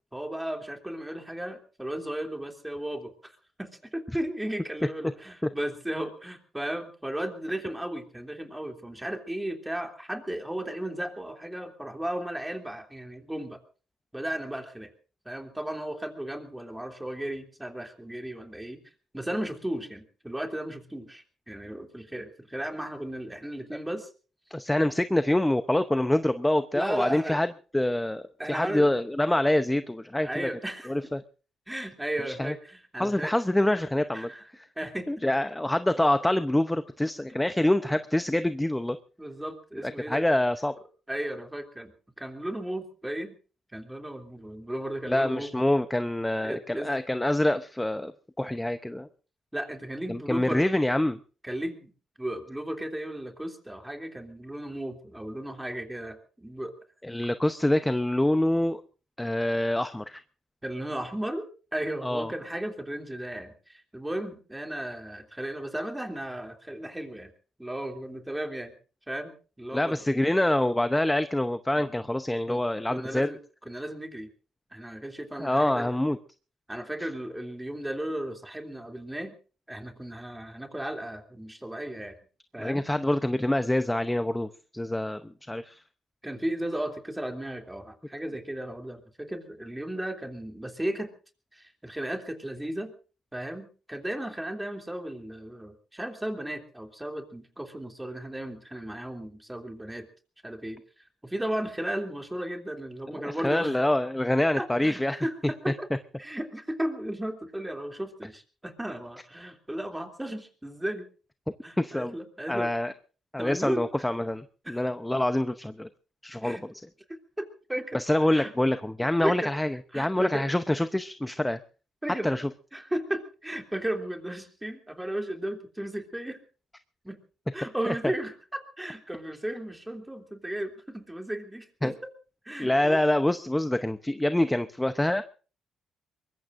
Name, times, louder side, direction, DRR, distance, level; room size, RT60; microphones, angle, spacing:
voice 1, 0.1-13.6 14.1-14.9 15.2-18.8 19.1-24.1 26.7-27.4 28.4-28.9 30.2-31.1 31.7-33.3 34.1-34.5 34.8-35.1 39.2-40.2 41.1-41.9 42.2-43.4 43.7-45.5 46.4-46.9 49.5-50.7 51.4-51.9 52.2-56.7 60.6-61.5 61.7-67.3 67.6-68.7 69.1-70.0 71.7-71.9 72.5-72.6 72.9-74.3 74.7-75.9 76.7-79.4 79.7-82.2 82.5-82.9 86.2-91.1 91.5-92.9 93.3-100.1 100.4-103.9 104.6-105.9 106.2-111.1 111.6-112.7 113.4-113.8 114.6-114.8 116.4-116.6 117.1-118.0 118.3-118.5 119.2-119.5 119.9-120.5 122.0-122.3 122.7-126.4 127.0-127.2 127.5-132.0 132.4-133.0, right 1 dB, 10° right, 4 dB, 3.1 m, -35 dB
voice 2, 24.5-27.5 27.7-30.5 30.9-31.2 32.3-32.5 33.0-34.3 35.1-39.0 39.8-40.7 45.0-48.1 48.4-49.1 50.1-51.2 57.0-58.8 59.2-60.2 62.0-62.3 69.7-73.3 75.4-76.2 82.6-85.8 103.1-105.2 111.8-112.1 112.5-112.9 113.3-115.9 116.2-116.6 117.9-121.6 122.2-122.5 127.9-128.0 131.8-131.9 132.6-135.2, left 1 dB, 10° left, 10 dB, 0.8 m, -26 dB
23.5 x 21.5 x 2.6 m, 0.38 s
cardioid pair, 90°, 0 cm